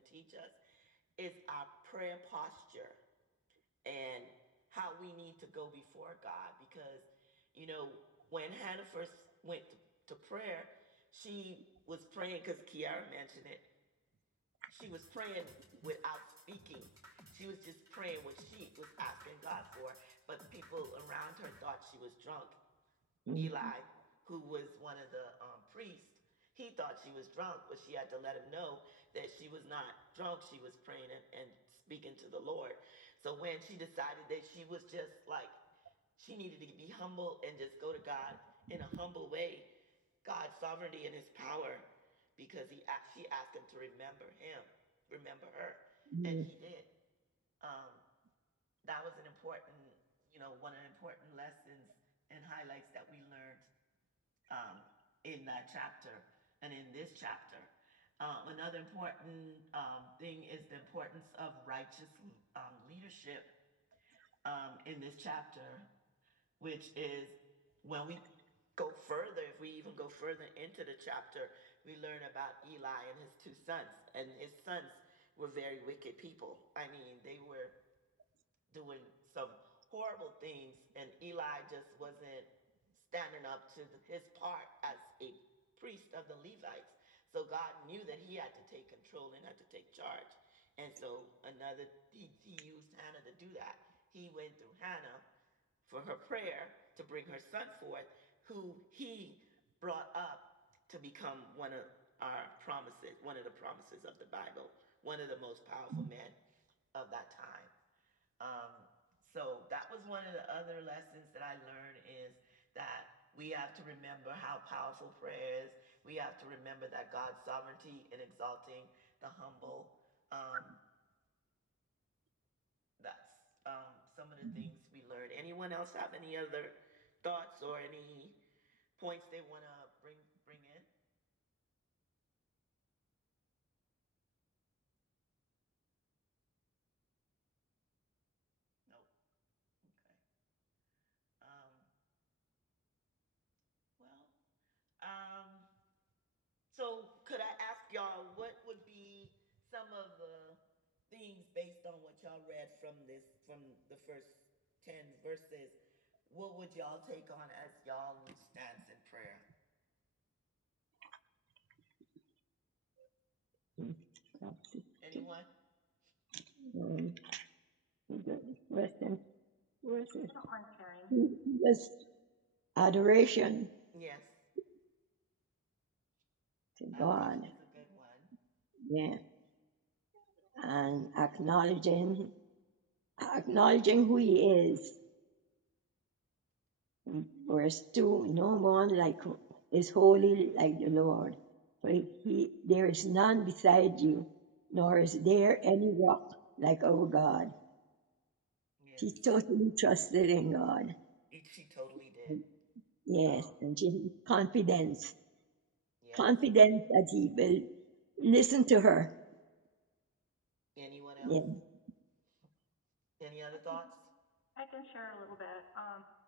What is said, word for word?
teach us is our prayer posture and how we need to go before God. Because, you know, when Hannah first went to, to prayer, she was praying, because Kiara mentioned it, she was praying without speaking. She was just praying what she was asking God for, but people around her thought she was drunk. Mm-hmm. Eli, who was one of the um, priests, he thought she was drunk, but she had to let him know that she was not drunk. She was praying and, and speaking to the Lord. So when she decided that she was just like, she needed to be humble and just go to God in a humble way, God's sovereignty and his power, because he she asked him to remember him, remember her, mm-hmm. and he did. Um, that was an important, you know, one of the important lessons and highlights that we learned um, in that chapter and in this chapter. Um, another important um, thing is the importance of righteous um, leadership um, in this chapter, which is when we go further, if we even go further into the chapter, we learn about Eli and his two sons. And his sons were very wicked people. I mean, they were doing some horrible things, and Eli just wasn't standing up to his part as a priest of the Levites. So God knew that he had to take control and had to take charge. And so another, he, he used Hannah to do that. He went through Hannah for her prayer to bring her son forth, who he brought up to become one of our promises, one of the promises of the Bible, one of the most powerful men of that time. Um, so that was one of the other lessons that I learned, is that we have to remember how powerful prayer is. We have to remember that God's sovereignty in exalting the humble. Um, that's um, some of the things we learned. Anyone else have any other thoughts or any points they want to bring bring in? Nope. Okay. Um, well, um, so could I ask y'all, what would be some of the things based on what y'all read from this, from the first ten verses? What would y'all take on as y'all stance in prayer? Anyone? Um, verses, verses. Just adoration. Yes. To God. That's a good one. Yeah. And acknowledging, acknowledging who He is. Verse two, no one like is holy like the Lord, for he, there is none beside you, nor is there any rock like our God. Yes. She totally trusted in God. She totally did. Yes, oh. And she had confidence. Yes. Confidence that He will listen to her. Anyone else? Yeah. Any other thoughts? I can share a little bit. Um,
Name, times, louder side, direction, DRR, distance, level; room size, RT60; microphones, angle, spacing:
voice 1, 0.0-3.0 3.8-4.3 4.7-7.0 7.3-8.0 8.3-9.8 10.1-10.7 11.1-11.6 11.9-13.6 14.7-22.5 23.4-23.9 24.3-26.0 26.6-31.5 31.9-35.5 36.2-38.4 38.7-39.6 40.2-41.8 42.4-44.7 45.1-45.8 46.2-46.8 47.6-48.0 48.8-49.9 50.3-51.9 52.3-53.6 54.5-54.8 55.2-56.2 56.6-63.5 64.0-65.9 66.6-67.3 67.8-68.2 68.8-77.7 78.7-82.4 83.1-85.4 85.8-93.8 94.1-95.2 95.9-96.7 97.0-99.3 99.8-100.4 100.9-101.9 102.2-104.7 105.0-106.3 106.9-107.7 108.4-108.9 109.3-113.1 113.3-119.9 120.3-120.8 123.0-123.2 123.6-128.3 129.0-130.8 138.9-139.0 141.4-141.8 144.0-144.3 145.0-145.6 146.7-149.3 149.7-150.6 151.1-153.2 153.5-154.3 154.8-155.7 156.3-159.4 165.0-165.5 173.9-174.2 176.9-178.3 198.8-199.1 201.3-202.4 203.3-203.5 206.0-206.2 210.8-211.4 213.2-213.9, right 3 dB, 40° right, 8 dB, 0.7 m, -48 dB
sound 1, 14.8-21.6, right 1 dB, 15° right, 1.3 m, -59 dB
voice 2, 46.1-46.5 105.9-106.1 124.4-124.7 163.8-163.9 164.4-164.6 165.1-165.3 166.3-167.4 168.1-169.2 169.8-170.3 171.1-171.9 172.8-173.7 176.8-177.5 178.8-179.2 180.6-182.3 183.2-184.8 187.1-189.4 189.7-191.3 191.8-194.2 194.7-196.2 196.6-197.5 199.0-200.9 202.3-202.4 203.1-205.1 206.1-207.7 208.2-209.1 211.2-211.6, right 6 dB, 60° right, 15 dB, 0.3 m, -29 dB
voice 3, 170.3-171.1 213.7-213.8 214.6-216.0, left 4 dB, 65° left, 4 dB, 1.2 m, -47 dB
21.5 x 20.0 x 2.4 m, 1.3 s
head